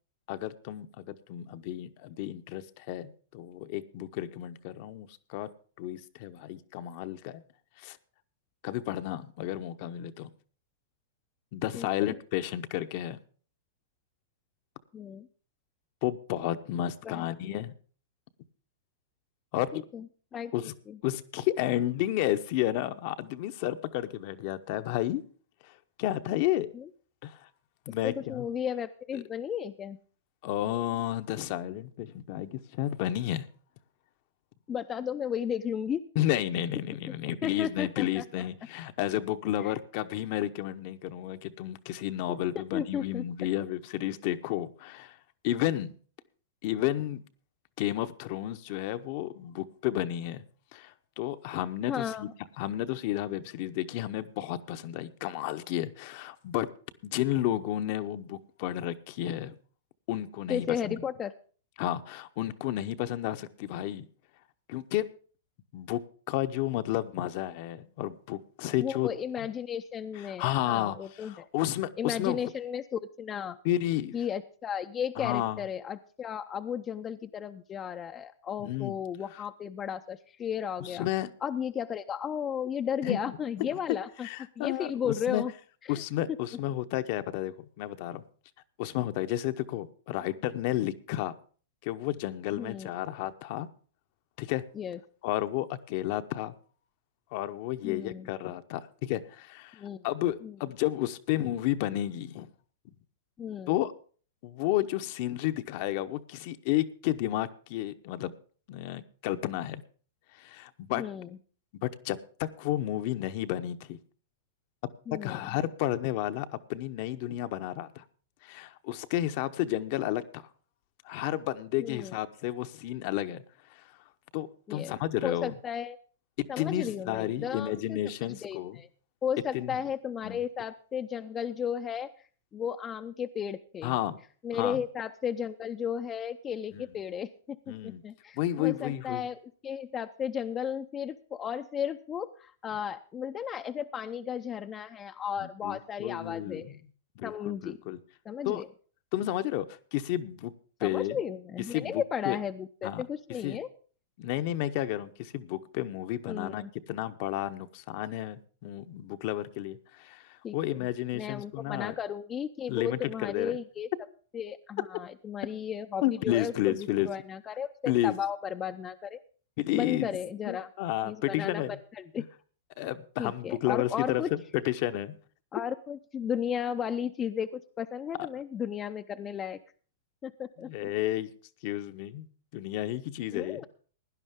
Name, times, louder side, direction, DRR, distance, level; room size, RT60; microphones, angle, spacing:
voice 1, 0.3-5.5 5.8-7.4 7.8-8.0 8.6-10.3 11.5-13.2 16.0-17.7 19.5-19.8 20.5-20.7 21.0-25.2 25.6-25.7 26.0-26.7 27.2-27.5 27.9-28.5 30.4-33.5 36.2-45.2 45.4-45.9 46.6-47.2 47.8-50.4 50.7-52.3 52.6-56.7 57.0-59.6 60.1-60.9 61.8-64.1 64.7-65.1 65.7-66.0 66.3-69.1 70.2-72.4 73.6-74.2 75.2-75.6 78.6-79.0 80.8-81.3 83.0-84.0 84.2-85.4 85.9-88.2 88.8-91.3 91.8-93.7 94.4-94.6 95.2-96.5 97.3-102.5 103.7-103.9 104.4-108.3 108.7-109.8 110.4-111.0 111.8-114.0 115.1-118.0 118.4-120.4 121.0-123.4 123.7-123.8 124.3-125.5 126.4-128.8 129.5-129.8 130.2-130.4 133.8-134.2 134.5-134.8 136.7-136.8 137.7-138.0 138.3-139.2 145.4-146.8 147.2-148.0 148.4-148.6 149.1-150.5 150.8-151.2 151.7-152.4 152.8-153.0 153.4-153.6 154.2-156.6 156.9-162.0 162.7-163.6 166.0-167.1 167.9-168.1 169.6-170.1 170.4-171.7 172.8-175.2 180.6-181.3 181.6-182.3 182.5-183.6, left 13 dB, 50° left, 10 dB, 0.8 m, -32 dB
voice 2, 11.7-12.1 14.9-15.3 17.0-17.3 19.7-20.1 20.3-21.0 26.7-26.9 28.0-30.0 34.7-36.0 37.4-38.2 39.6-39.7 42.5-43.2 51.9-52.3 60.5-61.3 68.8-71.5 72.0-73.6 74.1-81.1 81.4-84.3 84.6-85.5 92.5-92.9 94.8-95.0 97.8-98.3 99.8-100.1 100.4-100.6 103.4-103.8 110.9-111.3 115.1-115.6 121.8-122.2 124.7-125.0 125.2-126.0 126.5-128.0 128.3-128.9 129.2-132.1 132.5-134.0 134.4-146.7 147.2-147.8 148.3-148.7 150.8-153.7 156.3-156.7 160.4-160.6 161.1-163.9 164.3-169.2 169.7-170.7 171.0-172.3 173.2-174.3 175.5-179.6 180.2-180.9 183.3-183.6, left 8 dB, 25° left, 7 dB, 0.5 m, -34 dB
16.5 x 10.5 x 3.6 m, 0.42 s
hypercardioid pair, 115°, 0 cm